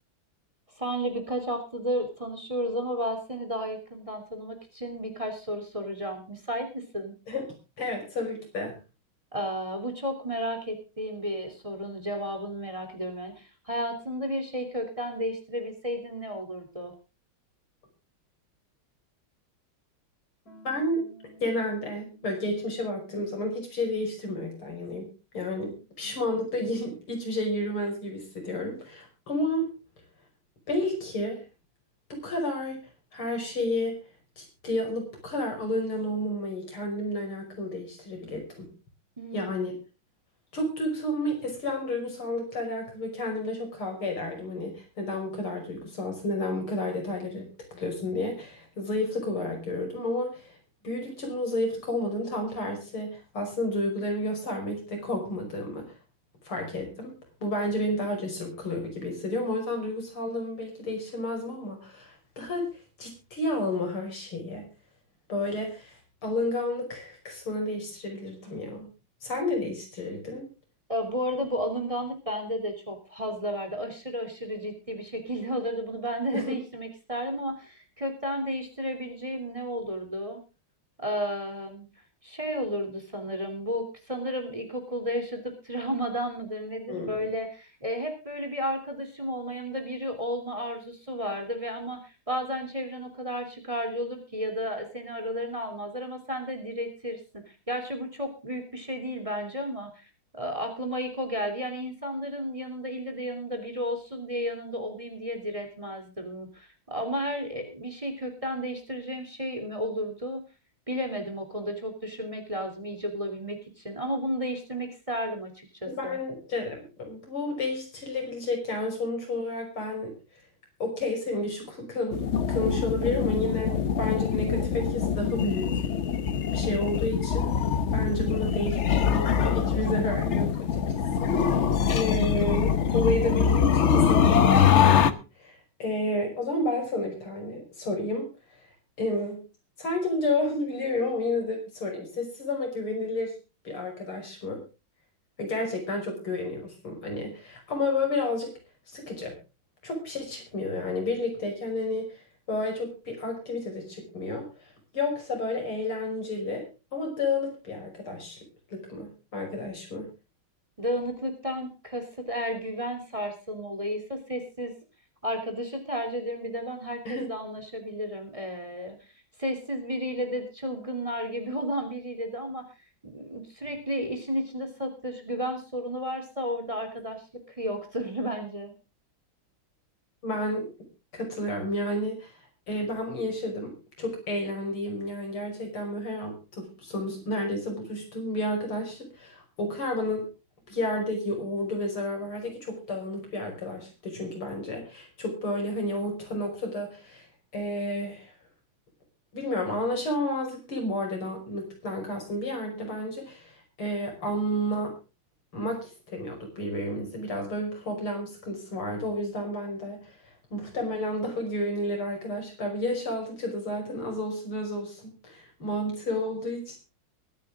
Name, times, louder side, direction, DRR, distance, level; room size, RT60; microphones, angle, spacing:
voice 1, 0.7-7.1 9.3-16.9 26.0-26.1 39.2-39.5 70.9-80.4 81.0-81.8 82.2-97.2 97.5-110.4 110.9-116.2 160.8-164.7 165.2-169.0 169.4-172.6 173.0-177.2 177.6-178.7, equal, 15° right, 5 dB, 3.2 m, -33 dB
voice 2, 7.8-8.8 20.6-21.0 21.4-29.7 30.7-31.4 32.1-32.8 33.1-34.0 34.4-38.7 39.3-39.7 40.5-50.5 50.8-55.9 56.4-64.7 65.3-66.0 66.2-68.9 69.2-70.5 76.3-76.6 86.9-87.2 115.9-120.1 120.8-122.2 122.5-125.8 126.5-127.5 127.9-135.5 135.8-138.3 139.0-139.4 139.8-143.3 143.6-144.6 145.4-148.5 148.9-149.4 149.8-156.6 156.9-158.4 158.7-160.1 167.0-167.3 180.2-180.7 181.1-182.3 182.7-183.7 184.0-190.3 190.7-197.3 197.5-198.3 199.3-205.0 205.5-210.2 210.5-216.8, left 1 dB, 85° left, 2 dB, 6.4 m, -31 dB
sound 1, 20.4-23.6, right 1 dB, 40° left, 7.8 m, -53 dB
sound 2, 122.1-135.1, left 7 dB, 60° left, 0.7 m, -24 dB
23.0 x 9.1 x 3.7 m, 0.31 s
omnidirectional pair, 2.3 m